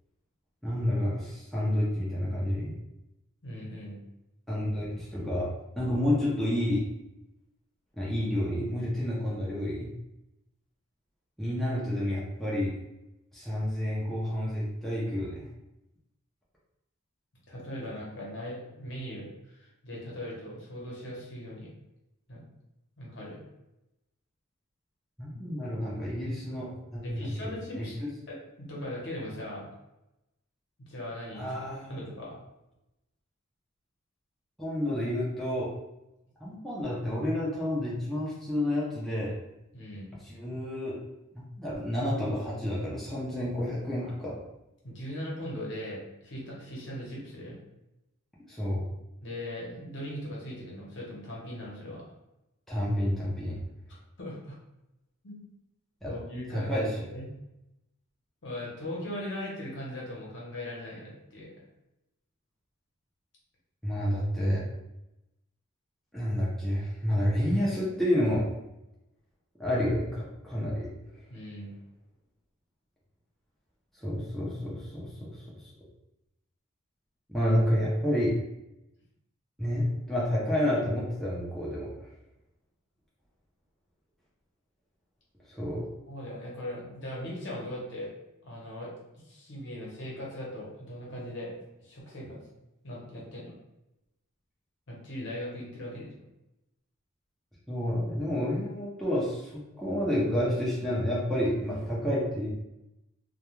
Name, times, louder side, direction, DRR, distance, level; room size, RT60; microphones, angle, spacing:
voice 1, 0.6-2.8 4.5-5.5 5.8-6.9 8.0-9.9 11.4-12.7 13.3-15.5 25.2-27.5 27.8-28.1 31.3-32.1 34.6-35.7 36.4-39.3 40.2-41.0 41.4-44.4 48.5-48.8 52.7-53.6 56.0-56.1 56.5-57.1 63.8-64.7 66.1-68.5 69.6-71.2 74.0-75.7 77.3-78.4 79.6-82.1 85.5-85.9 97.7-102.5, left 1 dB, ahead, -8 dB, 0.4 m, -30 dB
voice 2, 3.4-4.0 17.5-21.7 22.3-22.4 23.0-23.4 27.0-28.0 28.3-29.7 30.9-31.5 31.9-32.4 39.7-40.1 44.8-47.6 49.2-52.0 54.2-54.6 55.2-55.4 56.0-56.7 57.1-57.3 58.4-61.5 71.3-71.7 86.1-88.1 88.4-88.9 89.2-92.4 92.8-93.6 94.9-96.3, left 1 dB, 60° left, -4 dB, 0.8 m, -39 dB
2.3 x 2.2 x 2.9 m, 0.92 s
head